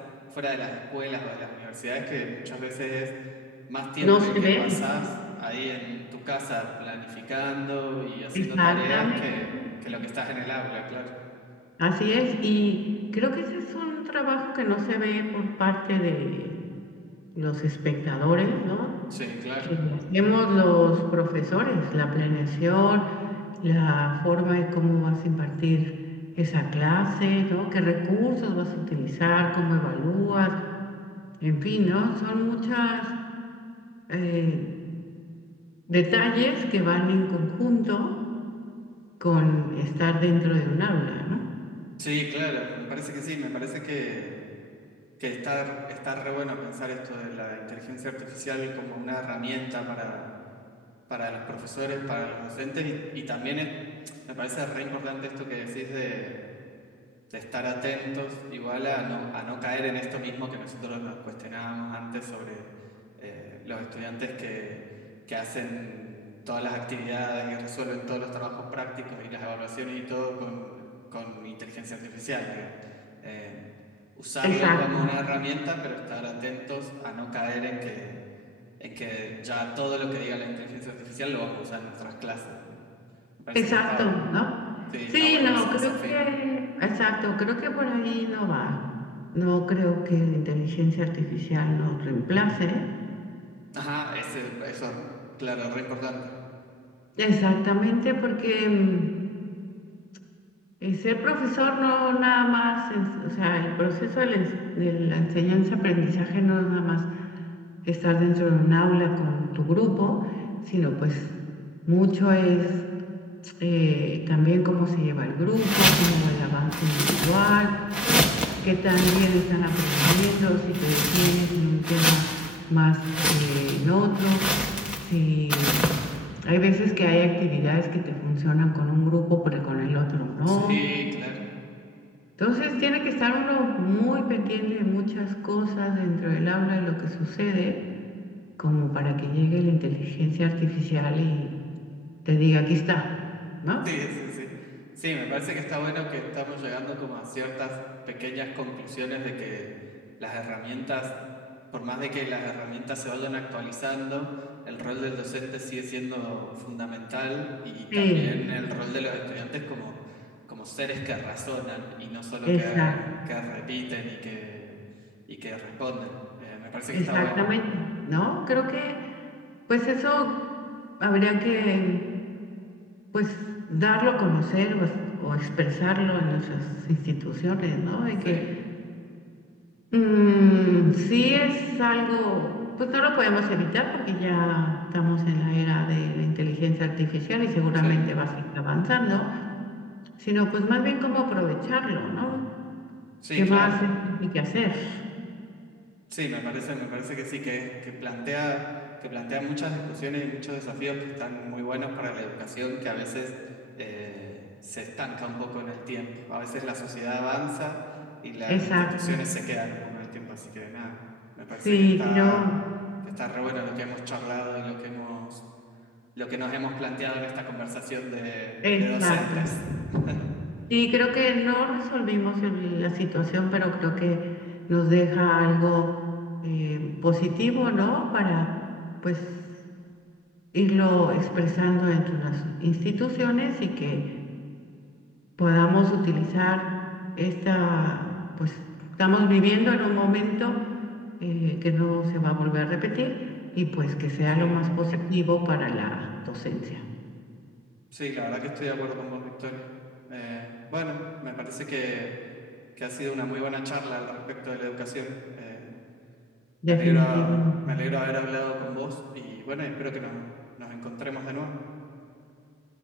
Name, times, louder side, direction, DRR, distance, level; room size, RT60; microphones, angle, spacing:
voice 1, 0.3-3.1 3.7-5.1 5.4-9.5 9.8-11.0 19.1-19.7 42.0-44.5 45.2-50.3 51.1-53.7 54.3-56.5 57.3-62.7 63.2-64.8 65.3-70.8 71.1-73.7 74.2-78.2 78.8-82.8 83.5-84.1 84.9-85.8 86.0-86.2 93.7-95.1 95.4-96.3 130.5-131.3 143.8-144.7 145.0-147.7 148.1-149.7 150.2-151.1 151.7-154.3 154.6-164.8 165.3-167.4 178.2-178.5 187.8-188.0 193.2-193.7 196.1-198.6 199.0-203.3 203.7-207.8 208.2-211.0 211.4-212.5 213.2-215.4 216.2-220.3 244.4-244.6 247.9-249.7 250.1-252.1 252.8-255.8 256.7-257.4 257.6-260.3 260.6-261.6, equal, 40° right, 0 dB, 1.5 m, -33 dB
voice 2, 4.0-4.8 8.3-9.2 9.5-10.1 11.8-12.8 13.1-16.6 17.4-18.9 19.7-23.1 23.6-25.9 26.4-30.6 31.4-33.1 34.1-34.7 35.9-38.2 39.2-41.4 74.4-75.1 83.5-84.6 85.1-88.8 89.3-92.8 97.2-99.1 100.8-107.1 107.8-110.3 110.7-111.3 111.9-112.8 113.4-117.8 118.6-122.4 122.7-124.6 125.0-125.9 126.4-130.8 132.4-137.8 138.6-141.6 142.3-143.1 143.6-143.9 157.9-158.4 162.5-163.0 166.9-169.1 169.7-170.4 171.0-172.0 173.1-173.4 173.7-178.4 179.9-189.4 190.2-192.5 193.4-195.0 208.5-209.2 211.6-212.6 218.6-219.5 220.7-224.3 224.7-225.9 226.4-228.5 229.0-229.3 230.5-234.1 235.4-236.7 237.2-238.6 239.0-240.6 241.2-243.1 243.5-246.8 256.6-257.8, left 2 dB, 45° left, 5 dB, 0.8 m, -24 dB
sound 1, 115.6-116.2 116.7-117.6 117.9-118.5 118.9-120.4 120.7-121.6 121.8-122.5 123.0-123.8 124.2-125.1 125.5-126.1, equal, 5° right, 0.7 m, -25 dB
23.0 x 14.0 x 2.4 m, 2.5 s
head